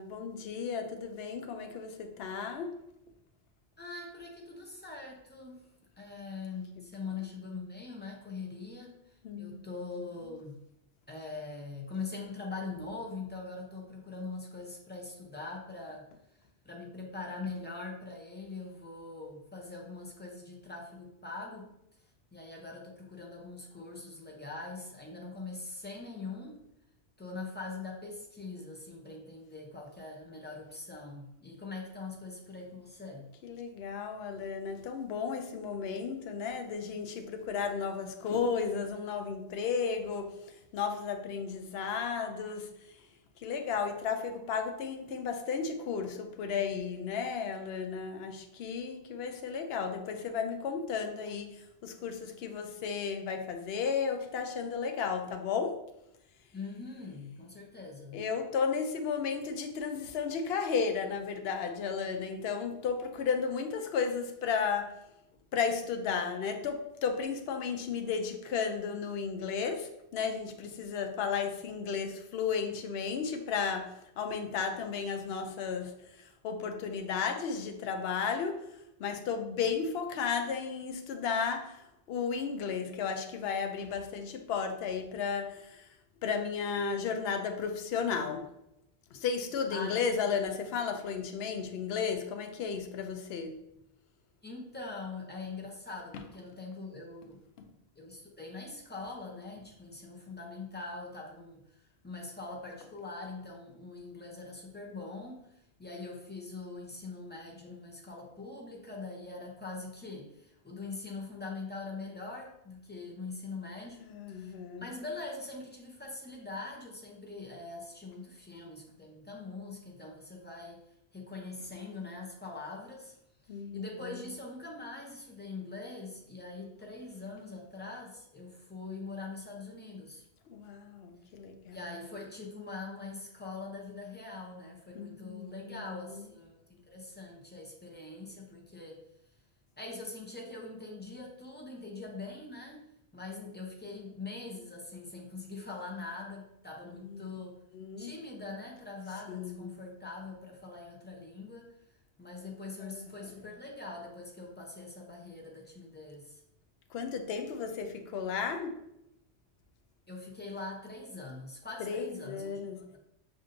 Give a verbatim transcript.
Bom dia, tudo bem? Como é que você tá? Ai, por aqui tudo certo. É, Que semana chegou no meio, né? Correria. Eu Hum. tô. é, comecei um trabalho novo, então agora eu tô procurando umas coisas para estudar, para para me preparar melhor para ele. Eu vou fazer algumas coisas de tráfego pago, e aí agora eu tô procurando alguns cursos legais. Ainda não comecei nenhum, tô na fase da pesquisa, assim, para entender qual que é a melhor opção. E como é que estão as coisas por aí com você? Que legal, Alana. É tão bom esse momento, né? Da gente procurar novas coisas, um novo emprego, novos aprendizados. Que legal. E tráfego pago tem, tem bastante curso por aí, né, Alana? Acho que, que vai ser legal. Depois você vai me contando aí os cursos que você vai fazer, o que tá achando legal, tá bom? Uhum, com certeza. Eu tô nesse momento de transição de carreira, na verdade, Alana. Então, tô procurando muitas coisas para para estudar, né? Tô, tô principalmente me dedicando no inglês, né? A gente precisa falar esse inglês fluentemente para aumentar também as nossas oportunidades de trabalho, mas estou bem focada em estudar o inglês, que eu acho que vai abrir bastante porta aí para para minha jornada profissional. Você estuda Ah, inglês, Alana? Você fala fluentemente o inglês? Como é que é isso para você? então, é engraçado, porque no tempo eu, eu estudei na escola, né? Tipo, ensino fundamental, eu tava num- numa escola particular, então o inglês era super bom. E aí eu fiz o ensino médio numa escola pública, daí era quase que o do ensino fundamental era melhor do que no ensino médio. Mas beleza, eu sempre tive facilidade, eu sempre eh, assisti muito filme, escutei muita música, então você vai reconhecendo, né, as palavras. E depois disso eu nunca mais estudei inglês, e aí três anos atrás eu fui morar nos Estados Unidos. Uau, que E aí legal. foi tipo uma, uma escola da vida real, né? Foi muito legal, assim, muito interessante a experiência, porque é isso, eu sentia que eu entendia tudo, entendia bem, né? Mas eu fiquei meses assim sem conseguir falar nada, tava muito tímida, né? Travada, Sim. desconfortável para falar em outra língua, mas depois foi foi super legal depois que eu passei essa barreira da timidez. Quanto tempo você ficou lá? Eu fiquei lá três anos, quase três Três anos, eu anos. digo.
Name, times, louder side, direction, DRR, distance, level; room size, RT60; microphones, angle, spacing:
voice 1, 0.0-2.7 9.2-9.6 33.4-40.3 40.7-42.7 43.4-51.5 51.8-55.7 58.1-64.9 65.5-73.9 74.2-75.9 76.4-78.6 79.0-85.8 86.2-88.4 89.1-93.5 114.0-114.8 123.5-124.2 130.5-131.8 134.9-136.2 147.1-147.2 147.7-148.1 149.3-149.7 152.8-153.0 156.9-158.7 161.8-162.8, left 6 dB, 70° left, 6 dB, 0.8 m, -34 dB
voice 2, 3.8-5.6 6.0-10.6 11.1-16.1 16.6-21.7 22.3-26.6 27.2-33.3 56.5-58.3 89.7-90.0 94.4-97.4 98.0-114.5 114.8-120.8 121.1-123.1 123.4-130.2 131.7-139.0 139.8-147.6 148.0-151.8 152.2-156.4 160.1-162.6 162.9-163.0, left 3 dB, 15° left, -2 dB, 0.4 m, -43 dB
5.7 x 2.6 x 2.5 m, 0.83 s
omnidirectional pair, 1.1 m